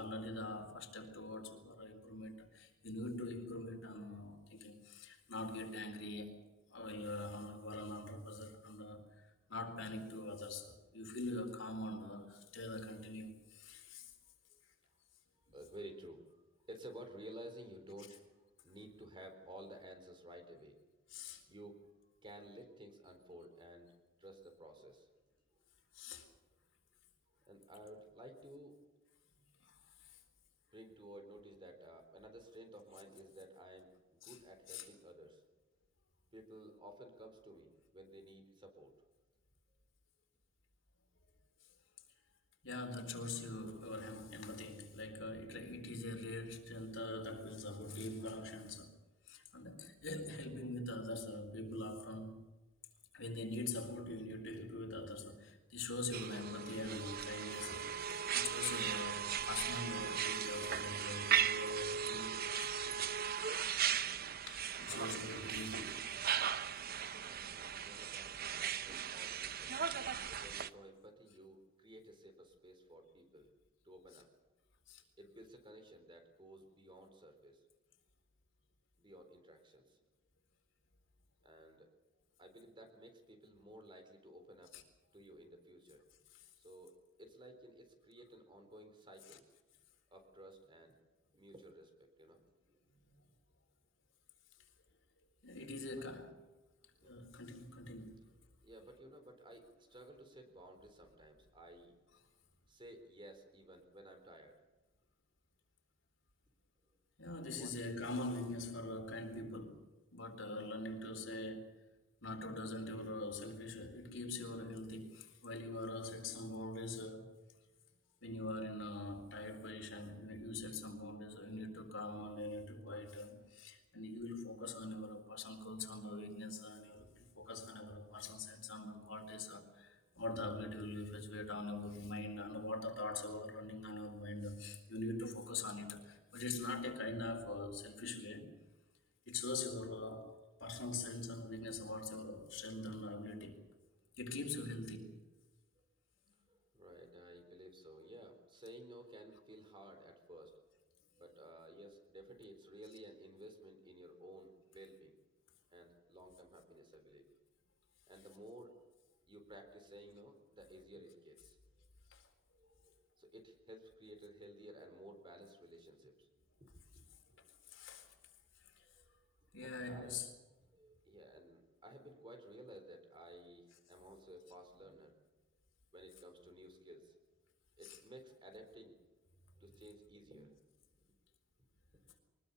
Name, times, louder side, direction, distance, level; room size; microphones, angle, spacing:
voice 1, 0.0-6.4 6.7-14.1 21.1-21.4 25.9-26.3 29.6-30.2 34.2-34.4 34.7-34.9 42.6-48.9 49.3-52.4 53.1-63.1 64.5-66.1 74.9-75.0 84.7-84.8 92.9-93.3 95.4-96.3 97.0-98.2 107.2-109.8 110.1-111.7 112.2-117.3 118.2-138.5 139.3-143.6 144.2-145.2 162.1-162.2 167.7-168.1 168.8-168.9 169.5-170.3 177.8-178.0 180.3-180.4, left 2 dB, 70° left, 4.1 m, -44 dB
voice 2, 15.5-20.8 21.5-25.1 27.4-28.7 30.7-35.4 36.3-38.9 67.2-69.9 70.3-73.5 73.8-74.3 75.2-77.6 79.0-80.0 81.4-81.9 82.4-84.8 85.1-86.1 86.6-89.4 90.1-91.0 91.3-92.4 92.6-92.8 95.6-96.1 97.0-97.3 98.6-101.9 102.7-104.6 107.5-107.7 110.3-110.6 146.5-150.6 151.1-155.1 155.7-157.2 158.1-158.9 159.3-161.6 162.6-166.3 166.6-167.4 168.9-169.2 169.6-170.2 170.7-175.1 175.9-177.2 177.8-179.0 179.6-180.5 181.0-181.1 182.0-182.2, right 1 dB, 25° right, 4.1 m, -55 dB
sound 1, 56.1-70.7, right 8 dB, 45° right, 0.8 m, -38 dB
24.5 x 20.5 x 7.0 m
head